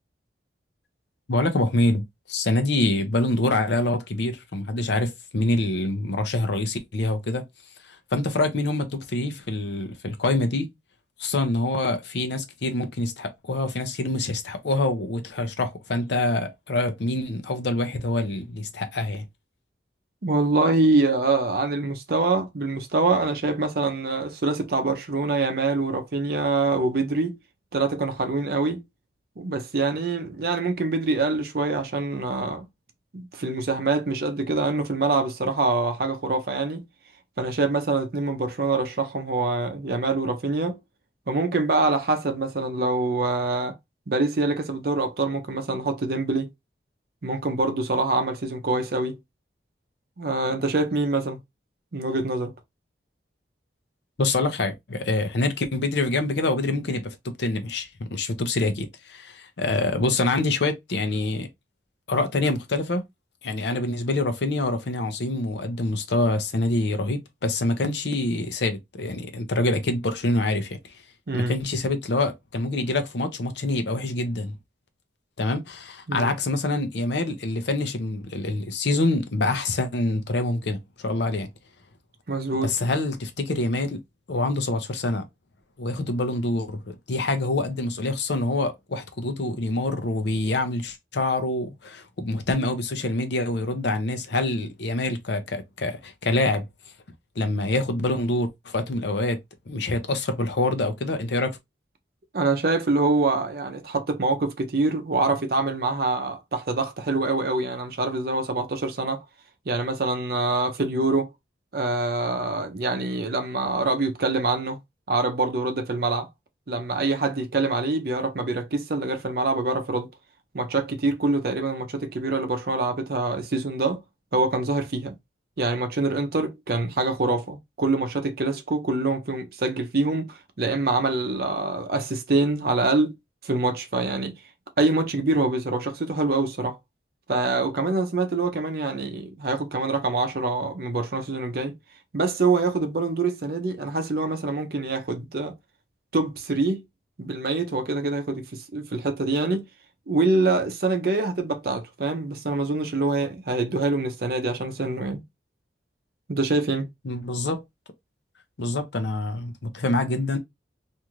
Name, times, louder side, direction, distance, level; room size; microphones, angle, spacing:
voice 1, 1.3-7.4 7.9-10.7 11.2-19.2 54.2-61.5 62.1-63.0 63.4-70.9 71.3-74.6 75.4-81.5 82.6-84.0 84.3-85.2 85.8-96.7 97.4-99.4 99.7-101.6 157.0-157.6 158.6-160.4, left 2 dB, 70° left, 0.6 m, -26 dB
voice 2, 20.2-27.4 27.7-28.8 29.4-32.6 33.1-36.8 37.4-40.8 41.3-43.7 44.1-46.5 47.2-49.2 50.2-51.4 51.9-52.5 71.3-71.6 76.1-76.3 82.3-82.7 102.3-109.2 109.7-111.3 111.7-114.8 115.1-116.3 116.7-120.1 120.5-124.0 124.3-125.1 125.6-133.1 133.4-134.3 134.8-136.8 137.3-141.7 142.1-145.5 146.1-146.8 147.2-149.6 150.1-155.2 156.3-156.9, right 3 dB, 55° right, 0.6 m, -25 dB
2.6 x 2.4 x 3.0 m
head